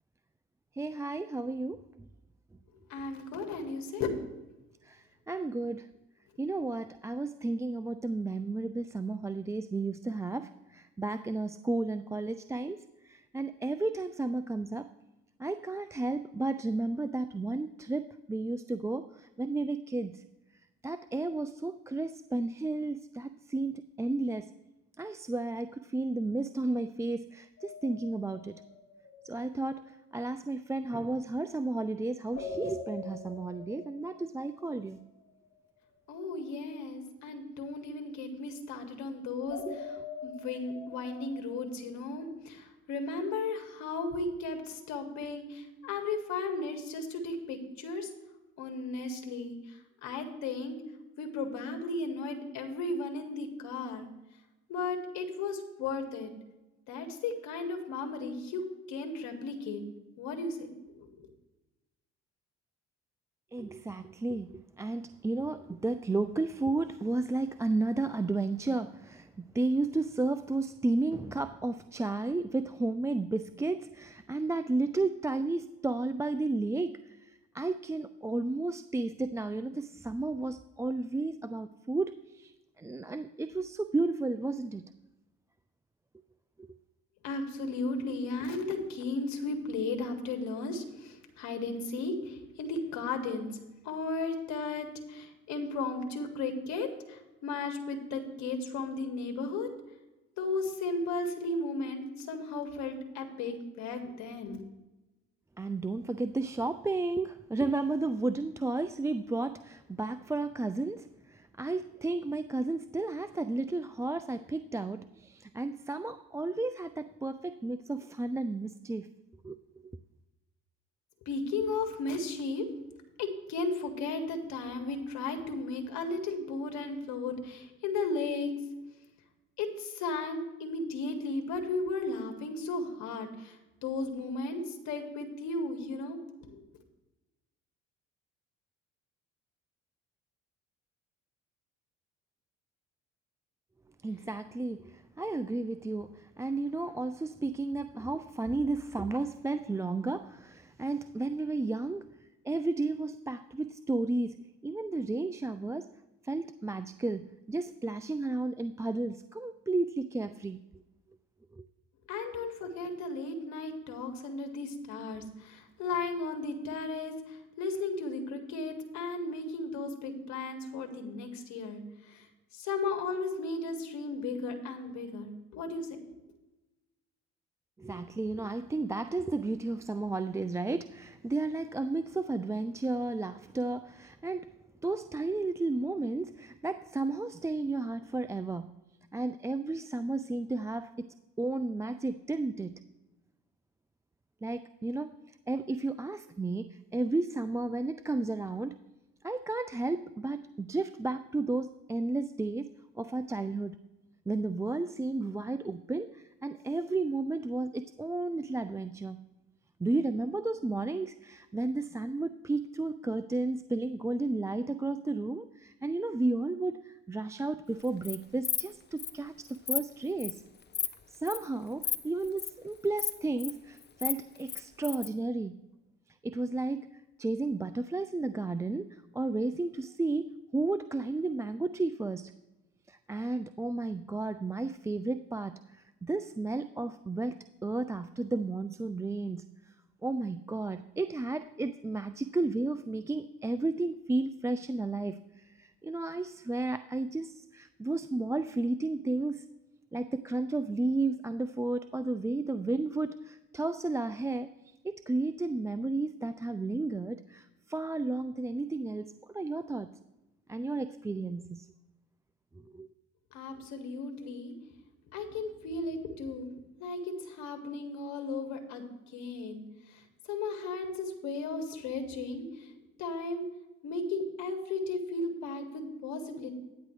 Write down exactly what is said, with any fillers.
Hey, hi, how are you? I'm good, and you say? I'm good. You know what? I was thinking about the memorable summer holidays we used to have back in our school and college times. And every time summer comes up, I can't help but remember that one trip we used to go when we were kids. That air was so crisp and hills that seemed endless. I swear I could feel the mist on my face just thinking about it. So I thought I'll ask my friend how was her summer holidays, how she spent her summer holidays, and that is why I called you. Oh, yes, and don't even get me started on those wing- winding roads, you know. Remember how we kept stopping every five minutes just to take pictures? Honestly, I think we probably annoyed everyone in the car, but it was worth it. That's the kind of memory you can't replicate. What do you say? Exactly. And you know, that local food was like another adventure. They used to serve those steaming cup of chai with homemade biscuits and that little tiny stall by the lake. I can almost taste it now. You know, the summer was always about food and, and it was so beautiful, wasn't it? Absolutely, and the games we played after lunch, hide and seek in the gardens, or that impromptu cricket match with the kids from the neighborhood, those simple silly moments somehow felt epic back then. And don't forget the shopping. Remember the wooden toys we brought back for our cousins? I think my cousin still has that little horse I picked out, and summer always had that perfect mix of fun and mischief. Speaking of mischief, I can't forget the time we tried to make a little boat and float in the lakes. It sank immediately, but we were laughing so hard. Those moments stick with you, you know. Exactly. I agree with you. And you know, also speaking of how funny the summers felt longer. And when we were young, every day was packed with stories. Even the rain showers felt magical, just splashing around in puddles, completely carefree. And don't forget the late night talks under the stars, lying on the terrace, listening to the crickets, and making those big plans for the next year. Summer always made us dream bigger and bigger. What do you say? Exactly, you know, I think that is the beauty of summer holidays, right? They are like a mix of adventure, laughter, and those tiny little moments that somehow stay in your heart forever. And every summer seemed to have its own magic, didn't it? Like, you know, ev- if you ask me, every summer when it comes around, I can't help but drift back to those endless days of our childhood when the world seemed wide open and every moment was its own little adventure. Do you remember those mornings when the sun would peek through curtains, spilling golden light across the room? And you know, we all would rush out before breakfast just to catch the first rays. Somehow, even the simplest things felt extraordinary. It was like chasing butterflies in the garden or racing to see who would climb the mango tree first. And oh my god, my favorite part, the smell of wet earth after the monsoon rains. Oh my god, it had its magical way of making everything feel fresh and alive. You know, I swear, I just, those small fleeting things like the crunch of leaves underfoot or the way the wind would tousle our hair, it created memories that have lingered far long than anything else. What are your thoughts and your experiences? Absolutely. I can feel it too, like it's happening all over again. Summer hands its way of stretching time, making every day feel packed with possibility.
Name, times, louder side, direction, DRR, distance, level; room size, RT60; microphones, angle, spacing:
voice 1, 0.7-1.8 4.8-5.9 6.4-14.9 15.4-20.2 20.8-24.5 25.0-28.6 29.2-35.0 39.7-39.8 63.5-84.9 86.6-86.7 105.6-119.1 119.4-119.6 144.0-152.1 152.4-154.4 154.6-155.9 156.2-160.6 161.6-161.7 162.3-162.5 177.8-184.5 184.8-188.7 189.1-191.1 191.4-192.8 194.4-195.2 195.5-198.8 199.2-203.8 204.3-209.2 209.8-220.4 221.1-225.6 226.2-226.9 227.2-232.3 232.9-239.7 240.0-249.4 249.9-254.5 254.8-259.9 260.5-261.7 262.7-262.9, right 2 dB, 10° right, 11 dB, 0.4 m, -33 dB
voice 2, 2.9-4.1 36.1-39.6 40.2-48.1 48.6-50.8 51.2-54.1 54.7-56.3 56.9-59.8 60.2-60.6 61.0-61.3 87.2-93.6 93.8-99.7 100.4-104.7 121.3-122.7 123.2-128.5 129.6-136.2 136.5-136.6 162.1-172.3 172.5-176.0 263.3-264.5 265.1-266.5 266.8-268.8 269.1-269.6 269.9-270.0 270.3-272.7 273.0-273.4 273.8-276.5, left 3 dB, 70° left, 5 dB, 1.8 m, -35 dB
sound 1, 27.6-29.7 32.3-35.2 39.5-41.7, left 5 dB, 50° left, 1.6 m, -44 dB
Insect, 217.8-218.2 218.4-218.7 219.0-219.1 219.4-219.8 220.2-220.4 220.7-220.9 221.3-221.4 221.8-222.0 222.2-222.5 223.0-223.5 223.8-225.1, left 8 dB, 35° left, 0.8 m, -32 dB
13.0 x 10.0 x 3.2 m, 1.0 s
supercardioid pair, 70°, 29 cm